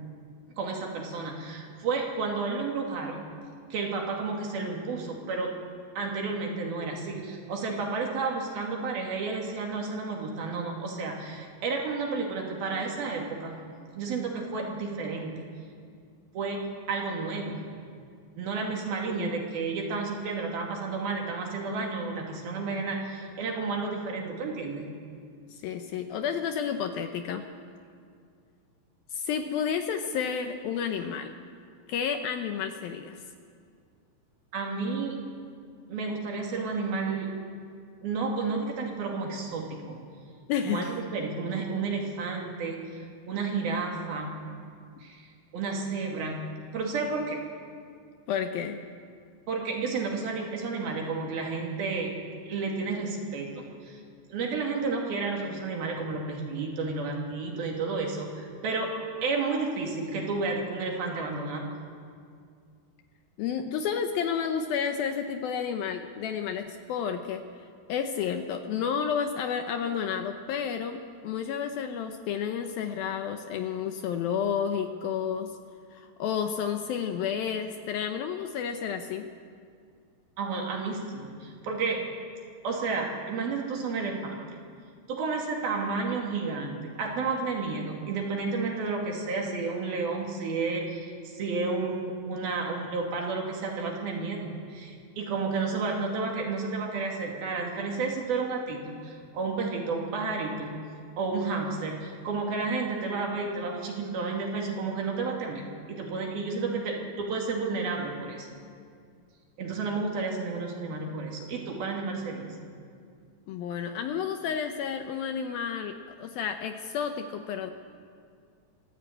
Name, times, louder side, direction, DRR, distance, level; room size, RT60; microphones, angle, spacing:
voice 1, 0.6-3.2 3.7-5.5 6.0-13.6 13.9-15.3 16.3-16.6 16.9-17.6 18.4-24.9 34.5-35.2 35.9-37.3 38.0-40.0 40.7-44.3 45.0-46.4 46.7-47.4 49.5-52.1 52.5-54.0 54.3-59.0 59.2-61.7 80.4-82.0 82.6-84.4 85.1-100.8 101.2-105.6 105.9-108.5 109.6-112.5, right 4 dB, 65° right, 0 dB, 4.2 m, -31 dB
voice 2, 25.5-27.5 29.1-31.3 31.9-33.2 40.5-40.9 48.3-48.8 63.4-67.4 67.9-75.5 75.9-79.3 113.5-117.7, left 7 dB, 75° left, 6 dB, 2.3 m, -31 dB
24.5 x 14.0 x 8.7 m, 2.3 s
omnidirectional pair, 4.9 m